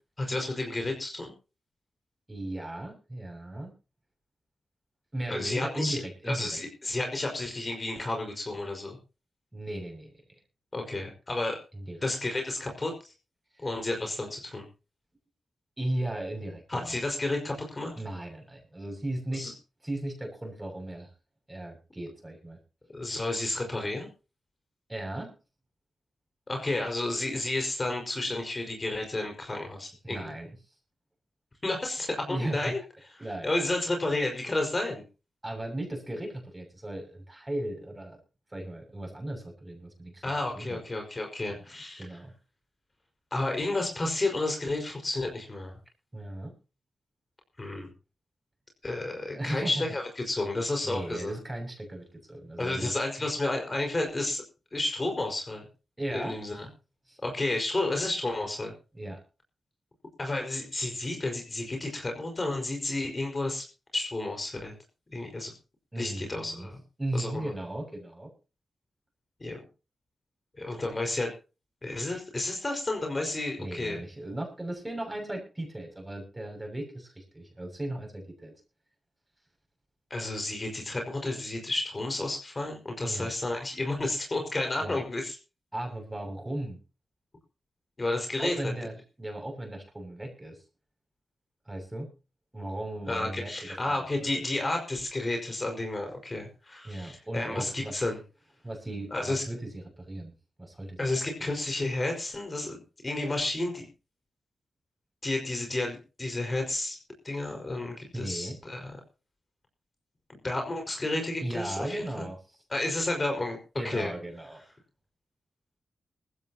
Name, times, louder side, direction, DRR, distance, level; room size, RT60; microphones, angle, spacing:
voice 1, 0.2-1.3 5.3-6.0 6.2-9.0 10.7-11.6 12.0-13.1 13.6-14.6 16.7-17.9 19.3-19.5 22.9-24.1 26.5-30.3 31.6-32.8 33.4-35.0 40.2-42.2 43.3-45.7 47.6-47.9 48.8-51.3 52.6-54.4 54.7-55.6 56.1-56.7 57.2-58.7 60.2-63.7 63.9-64.7 65.1-65.5 66.0-66.8 67.1-67.5 69.4-69.6 70.6-71.3 71.8-74.0 80.1-85.3 88.0-88.7 93.1-98.2 99.1-99.4 101.0-103.8 105.2-107.0 107.2-109.0 110.4-112.3 112.7-113.6 113.8-114.1, left 2 dB, 35° left, 3 dB, 5.1 m, -31 dB
voice 2, 2.3-3.7 5.1-6.6 9.5-10.1 11.7-12.0 13.5-13.7 15.8-17.0 18.0-19.5 19.8-21.1 21.5-22.6 24.9-25.4 30.0-30.5 32.3-32.7 33.2-33.5 35.4-38.2 38.5-40.2 40.6-40.8 42.0-42.3 46.1-46.5 49.3-49.9 50.8-52.9 53.2-53.3 56.0-56.4 57.1-57.2 58.9-59.2 65.9-66.7 67.0-68.3 73.6-78.5 83.0-83.3 84.8-85.0 85.7-86.8 88.4-90.6 91.7-92.1 92.5-94.4 96.8-98.0 98.6-100.3 100.6-101.1 101.4-101.5 108.1-108.6 111.4-112.6 113.8-114.6, right 1 dB, 20° right, 3 dB, 6.8 m, -36 dB
19.5 x 15.0 x 2.9 m, 0.32 s
supercardioid pair, 45°, 0 cm